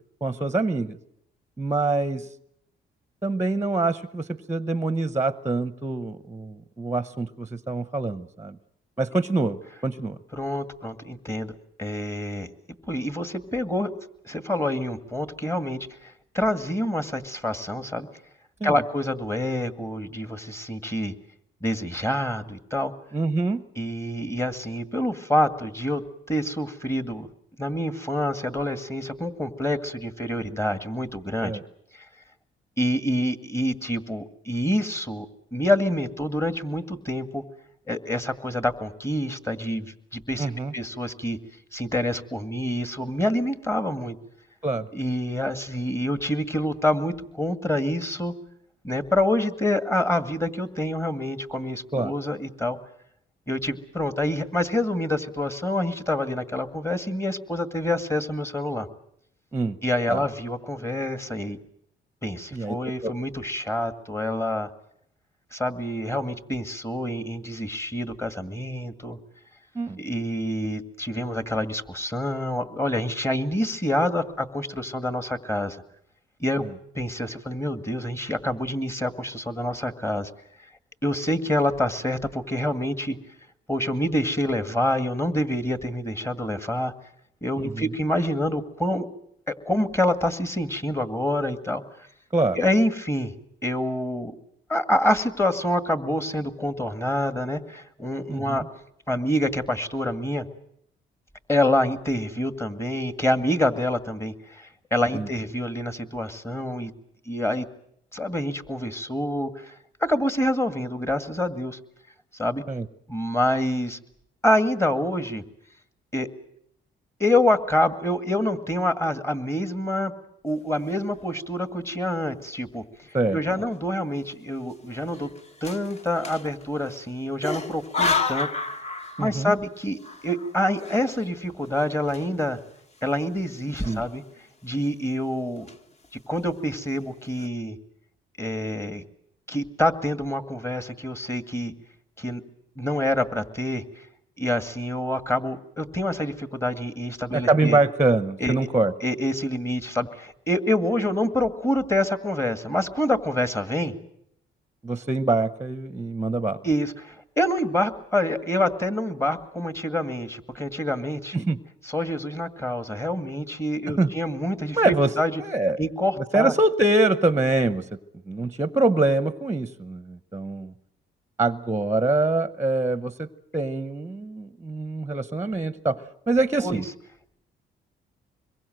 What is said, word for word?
com as suas amigas. Mas também não acho que você precisa demonizar tanto o, o assunto que vocês estavam falando, sabe? Mas continua, continua. Pronto, pronto, entendo. É, e, pô, e você pegou, você falou aí em um ponto que realmente trazia uma satisfação, sabe? Aquela Sim. coisa do ego, de você se sentir desejado e tal. Uhum. E, e assim, pelo fato de eu ter sofrido na minha infância e adolescência com um complexo de inferioridade muito grande, É. e, e, e, tipo, e isso me alimentou durante muito tempo e- essa coisa da conquista, de, de perceber Uhum. pessoas que se interessam por mim, isso me alimentava muito. Claro. E assim, eu tive que lutar muito contra isso, né, para hoje ter a, a vida que eu tenho realmente com a minha Claro. esposa e tal. Eu tive, pronto, aí, mas resumindo a situação, a gente estava ali naquela conversa e minha esposa teve acesso ao meu celular. Hum, E aí ela tá. viu a conversa e, pense, E aí foi, foi muito chato. Ela, sabe, realmente pensou em, em desistir do casamento Hum, e tivemos aquela discussão. Olha, a gente tinha iniciado a, a construção da nossa casa. E aí eu Sim. pensei assim, eu falei, meu Deus, a gente acabou de iniciar a construção da nossa casa. Eu sei que ela tá certa porque realmente, poxa, eu me deixei levar e eu não deveria ter me deixado levar. Eu Uhum. fico imaginando o quão, é, como que ela tá se sentindo agora e tal. E Claro. aí, enfim, eu a, a- a situação acabou sendo contornada, né? Um- Uhum. uma amiga que é pastora minha, ela interviu também, que é amiga dela também, ela Sim. interviu ali na situação e, e aí, sabe, a gente conversou, acabou se resolvendo, graças a Deus, sabe? Sim. Mas ainda hoje, é, eu acabo, eu, eu não tenho a, a, a mesma, o- a mesma postura que eu tinha antes, tipo, eu já Certo. não dou realmente, eu já não dou tanta abertura assim, eu já não procuro tanto, mas Uhum. sabe que eu- a- essa dificuldade ela ainda, ela ainda existe, Sim. sabe? De eu, de quando eu percebo que é, que tá tendo uma conversa que eu sei que, que não era para ter, e assim eu acabo, eu tenho essa dificuldade em Acaba estabelecer embarcando, você não e- corta. e- esse limite, sabe? Eu, eu hoje eu não procuro ter essa conversa, mas quando a conversa vem, Você embarca e, e manda bala. isso. Eu não embarco, olha, eu até não embarco como antigamente, porque antigamente só Jesus na causa. Realmente eu tinha muita Ué, você, dificuldade é, em você era cortar. solteiro também, você não tinha problema com isso, né? Então, agora é, você tem um, um relacionamento e tal. Mas é que assim, Pois,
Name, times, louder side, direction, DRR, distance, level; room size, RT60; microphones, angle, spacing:
voice 1, 0.2-1.0 1.6-2.3 3.2-8.6 9.0-9.6 9.8-10.2 18.6-18.8 23.1-23.6 31.4-31.6 40.4-40.7 44.6-44.9 51.9-52.1 59.5-59.8 60.1-60.2 62.5-62.8 63.0-63.1 69.7-70.0 76.6-76.7 87.6-87.9 92.3-92.6 98.3-98.7 105.1-105.3 112.7-112.9 123.1-123.4 129.2-129.5 133.9-134.0 147.3-148.9 154.8-156.6 161.3-161.6 163.9-164.1 164.7-165.1 165.4-165.8 166.2-167.9 168.3-170.7 171.4-173.3 173.5-176.8, right 2 dB, 15° right, 13 dB, 1.0 m, -24 dB
voice 2, 10.3-12.5 12.9-13.9 14.2-18.1 18.6-21.1 21.6-22.9 23.8-27.3 27.6-31.5 31.9-32.1 32.8-37.4 37.9-40.5 40.7-41.4 41.7-44.2 44.9-48.4 48.8-52.8 53.5-58.9 59.8-61.6 62.2-64.7 65.5-69.2 70.0-75.8 76.4-76.6 77.0-80.3 81.0-83.2 83.7-86.9 87.4-89.1 89.5-91.8 92.5-93.3 93.6-94.3 94.7-98.6 99.1-100.5 101.5-106.9 107.3-107.7 108.1-109.7 110.0-111.8 112.3-112.6 113.1-114.0 114.4-115.4 116.1-116.3 117.2-120.1 120.4-122.8 123.3-125.3 125.6-128.5 129.2-132.6 133.0-134.2 134.6-135.7 136.1-137.8 138.4-139.0 139.5-141.7 142.2-142.4 142.8-144.1 144.4-147.8 148.4-148.6 149.0-153.9 156.6-161.4 161.8-165.4 165.8-166.5 176.6-176.8, left 1 dB, 15° left, 9 dB, 1.9 m, -26 dB
sound 1, 121.0-121.5 122.0-122.1 122.4-123.1 123.5-123.7 124.7-127.0 127.4-129.6 129.9-132.7 133.0-133.1 133.7-134.4 134.8-135.1 135.5-136.1 136.6-136.7 137.0-137.5, left 4 dB, 35° left, 1.7 m, -32 dB
25.5 x 22.5 x 7.8 m, 0.72 s
cardioid pair, 90°, 20 cm